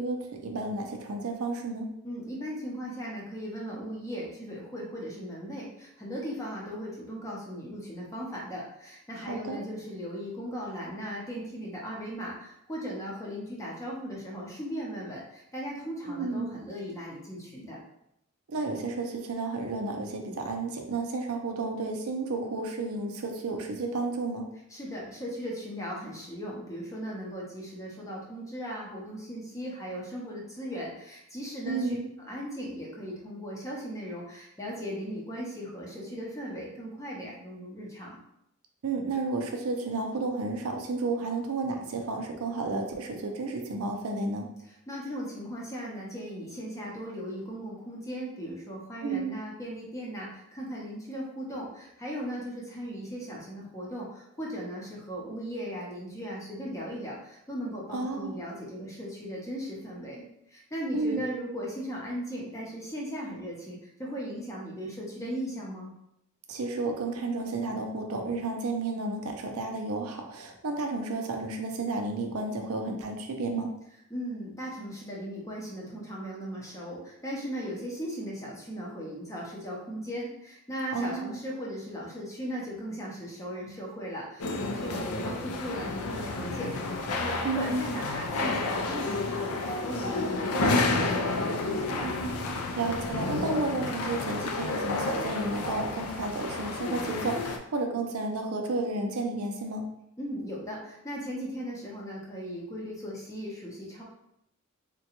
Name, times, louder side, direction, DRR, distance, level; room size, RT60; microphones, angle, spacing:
voice 1, 0.0-1.9 9.2-9.6 16.1-16.5 18.5-24.5 31.6-32.1 38.8-44.5 49.0-49.4 57.9-58.4 60.9-61.3 66.5-73.7 80.9-81.4 87.4-87.9 92.7-99.9, right 3 dB, 80° right, 3 dB, 0.5 m, -32 dB
voice 2, 2.0-17.8 24.7-32.0 32.3-38.2 44.9-65.9 74.1-86.7 87.0-92.1 100.2-104.0, equal, 15° left, -4 dB, 0.6 m, -37 dB
sound 1, 84.4-97.6, left 3 dB, 80° left, 0.4 m, -31 dB
3.7 x 2.2 x 2.8 m, 0.79 s
head